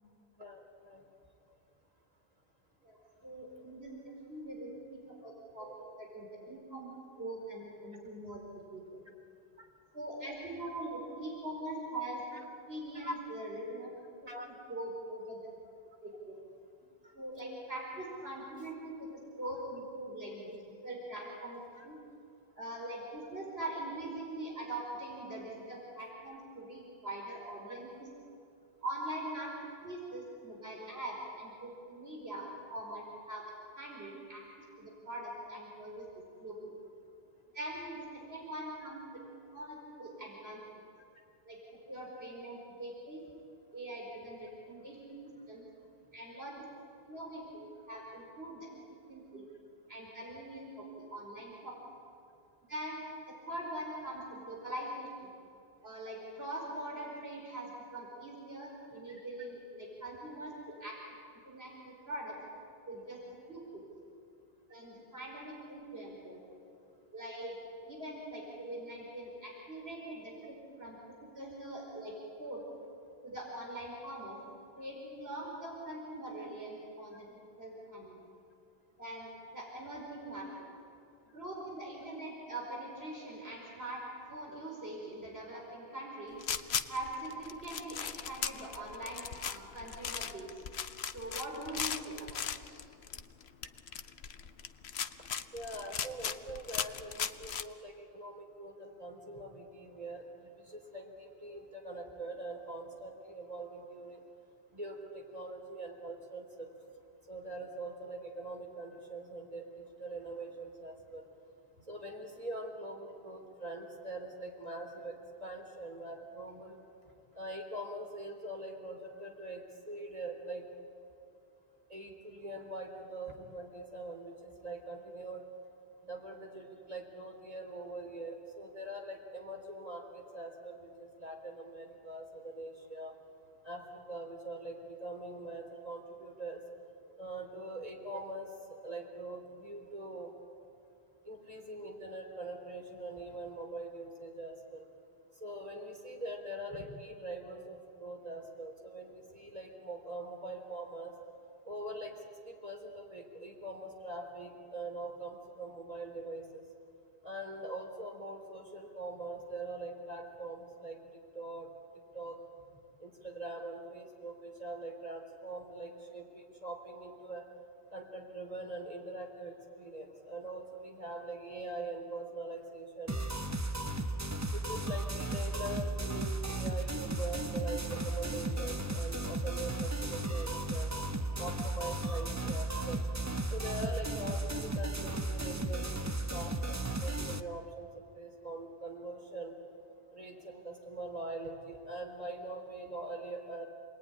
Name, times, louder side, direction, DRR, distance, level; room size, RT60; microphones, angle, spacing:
voice 1, 0.4-1.0 12.9-13.1 14.3-14.5 21.8-21.9 95.5-100.2 100.7-104.2 104.7-106.7 107.3-109.7 110.0-111.2 111.9-115.2 115.4-116.8 117.3-120.6 121.9-125.4 126.1-133.1 133.6-136.6 137.2-140.3 141.3-144.9 145.4-151.1 151.7-152.1 152.5-156.6 157.2-161.0 161.3-161.7 162.1-162.4 163.0-167.4 167.9-173.2 174.5-180.9 181.4-183.0 183.5-189.5 190.1-193.7, right 2 dB, 35° right, 2 dB, 4.0 m, -43 dB
voice 2, 3.2-5.7 6.0-8.4 8.7-9.0 9.9-12.2 12.7-13.9 14.7-15.4 16.0-16.3 17.1-22.0 22.6-28.1 28.8-29.5 29.8-33.4 33.7-34.4 34.8-36.0 36.4-36.7 37.5-39.0 39.5-40.6 41.4-41.6 41.9-43.2 43.7-45.2 45.5-45.7 46.1-46.5 47.1-48.7 49.1-49.4 49.9-51.7 52.7-53.0 53.3-55.1 55.8-60.9 61.4-62.3 62.9-63.2 63.5-63.8 64.7-66.4 67.1-67.5 67.8-71.0 71.4-72.1 72.4-72.6 73.2-74.4 74.7-78.1 79.0-80.5 81.3-84.0 84.3-86.5 86.9-90.6 91.0-92.8, right 1 dB, 75° right, -2 dB, 5.4 m, -42 dB
sound 1, 86.4-97.6, left 7 dB, 80° left, 1.1 m, -38 dB
sound 2, 173.1-187.4, right 2 dB, 20° right, 0.8 m, -35 dB
28.5 x 20.5 x 9.9 m, 2.6 s
omnidirectional pair, 1.1 m